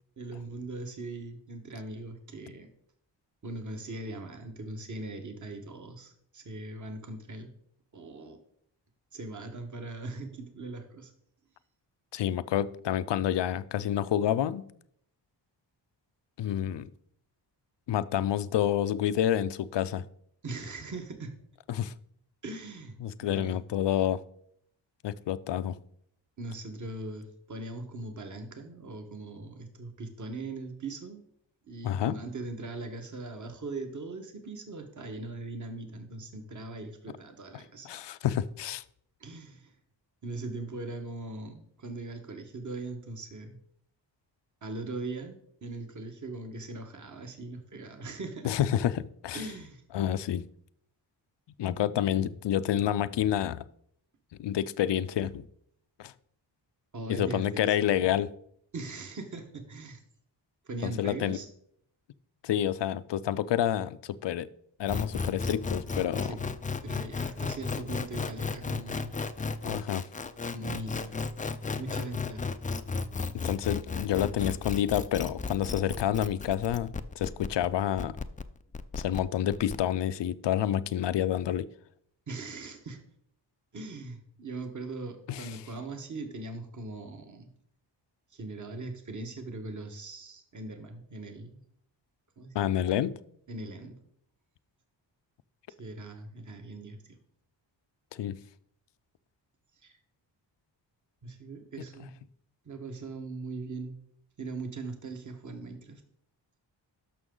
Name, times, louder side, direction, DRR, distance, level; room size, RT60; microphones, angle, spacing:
voice 1, 0.2-2.7 3.4-7.5 7.9-8.4 9.1-11.1 20.4-21.4 22.4-23.0 23.2-23.6 26.4-31.2 31.7-37.9 39.2-39.7 40.2-43.6 44.6-48.5 49.3-49.8 56.9-57.8 58.7-60.0 60.6-61.5 66.3-66.4 66.8-69.2 70.5-71.2 71.8-72.5 82.3-83.0 83.7-87.5 88.3-91.6 92.4-92.7 93.5-94.0 95.8-97.2 99.8-100.0 101.2-102.1 102.6-104.0 104.4-106.0, right 2 dB, 40° right, 5 dB, 1.5 m, -40 dB
voice 2, 12.1-14.6 16.4-16.9 17.9-20.0 21.7-21.9 23.0-24.2 25.0-25.8 31.8-32.2 37.5-38.8 48.4-49.5 49.9-50.5 51.6-53.6 54.4-55.5 56.0-56.1 57.1-58.3 60.8-61.4 62.4-64.5 64.8-66.4 69.6-70.0 73.3-78.3 78.9-81.7 85.3-85.5 92.5-93.2 98.2-98.4, left 11 dB, 65° left, 15 dB, 0.6 m, -28 dB
sound 1, 64.9-79.7, left 4 dB, 20° left, 0.4 m, -34 dB
12.5 x 5.9 x 3.8 m, 0.68 s
cardioid pair, 85°, 46 cm